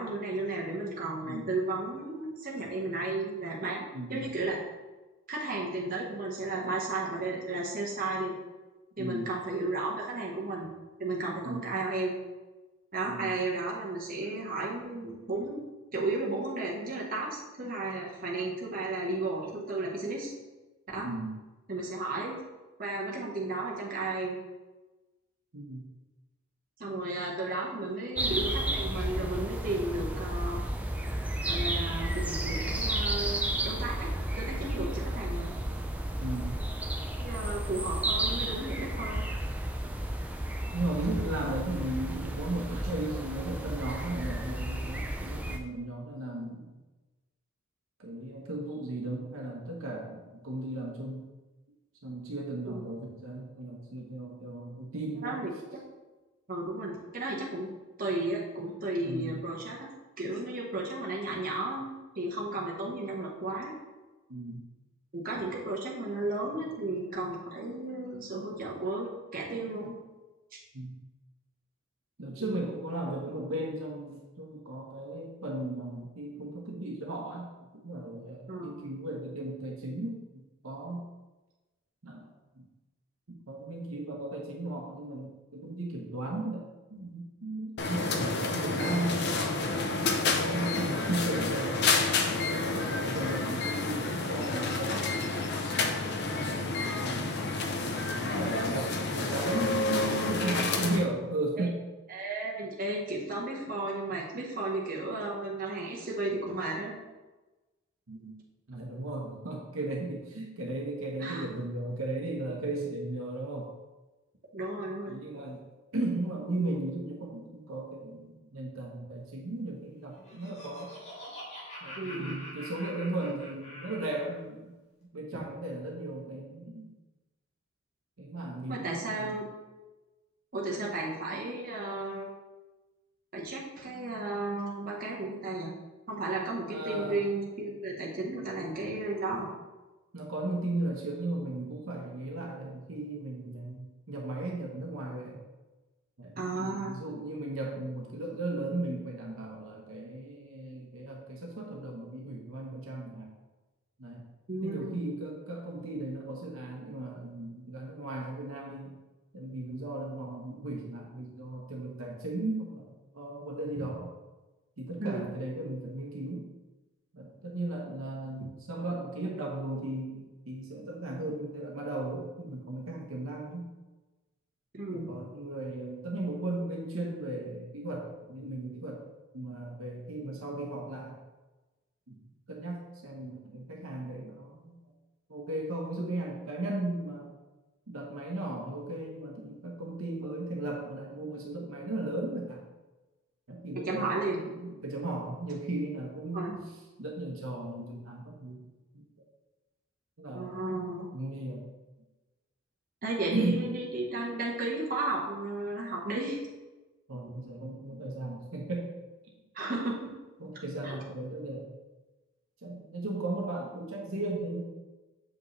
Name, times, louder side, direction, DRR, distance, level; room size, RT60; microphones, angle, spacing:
voice 1, 0.0-4.6 5.3-8.3 9.0-10.7 11.0-12.1 12.9-15.7 15.9-20.3 20.9-21.1 21.7-22.3 22.8-24.3 26.8-30.6 31.5-34.1 34.4-35.5 37.2-39.2 52.7-52.8 55.2-55.5 56.5-57.7 58.0-59.9 60.2-63.7 65.1-69.9 70.5-70.6 72.4-72.6 78.5-78.7 92.7-92.8 100.1-100.2 100.4-100.6 101.6-101.7 102.1-107.0 111.2-111.5 114.5-115.2 122.0-122.4 128.7-129.5 130.5-132.3 133.3-135.7 136.1-139.5 146.4-147.0 154.5-155.0 165.0-165.3 174.7-175.1 193.8-194.4 196.3-196.6 200.3-201.1 203.0-206.4 209.5-210.1 210.8-210.9, right 2 dB, 40° right, -3 dB, 1.2 m, -34 dB
voice 2, 9.0-9.3 11.4-11.7 13.1-13.3 21.0-21.3 25.5-25.9 36.2-36.6 40.7-46.8 48.0-51.3 52.0-55.4 59.0-59.4 64.3-64.6 70.7-70.9 72.2-77.5 77.7-80.2 80.6-81.0 82.0-82.3 82.6-82.7 83.5-91.8 92.9-95.2 96.3-97.4 98.2-101.9 108.1-108.3 108.7-113.7 115.1-115.6 115.9-120.9 121.8-124.7 125.1-126.9 128.2-129.4 136.7-137.2 140.1-145.4 146.2-153.3 154.0-154.2 154.6-158.9 159.3-164.1 164.8-166.4 167.1-173.7 174.9-179.0 179.3-181.2 182.1-182.2 182.5-184.8 185.3-187.4 187.9-192.7 193.5-196.6 197.0-199.0 200.2-200.5 201.1-201.7 203.3-203.7 207.1-208.9 210.4-211.7 212.6-214.6, right 2 dB, 80° right, 0 dB, 1.0 m, -36 dB
sound 1, 28.2-45.6, right 1 dB, 5° right, 0.4 m, -32 dB
sound 2, 87.8-101.1, left 3 dB, 50° left, 0.5 m, -30 dB
Laughter, 120.0-124.4, equal, 30° left, 1.5 m, -45 dB
7.2 x 5.1 x 3.2 m, 1.1 s
head